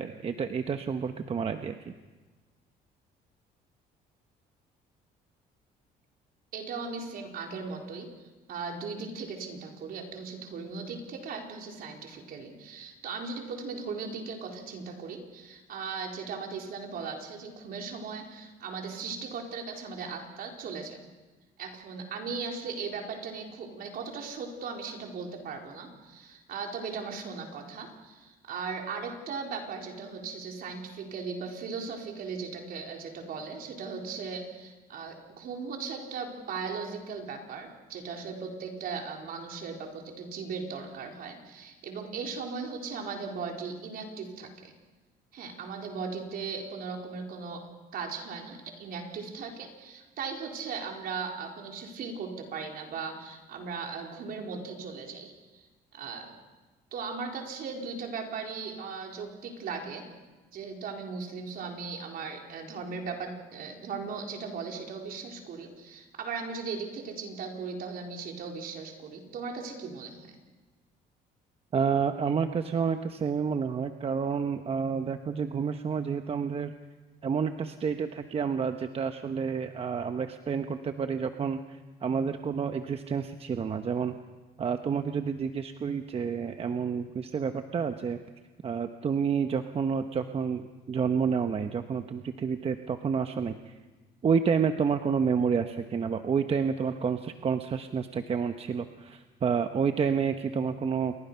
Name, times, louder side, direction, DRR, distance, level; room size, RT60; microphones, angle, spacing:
voice 1, 0.0-1.9 71.7-76.7 77.2-84.1 84.6-88.2 88.6-93.7 94.2-101.2, right 6 dB, 35° right, 7 dB, 1.0 m, -29 dB
voice 2, 6.5-8.1 8.5-21.0 21.6-44.7 45.3-47.6 47.9-55.3 55.5-55.7 55.9-56.3 56.9-60.0 60.5-70.4, right 5 dB, 60° right, 1 dB, 4.4 m, -38 dB
28.5 x 22.0 x 5.7 m, 1.2 s
cardioid pair, 110°, 17 cm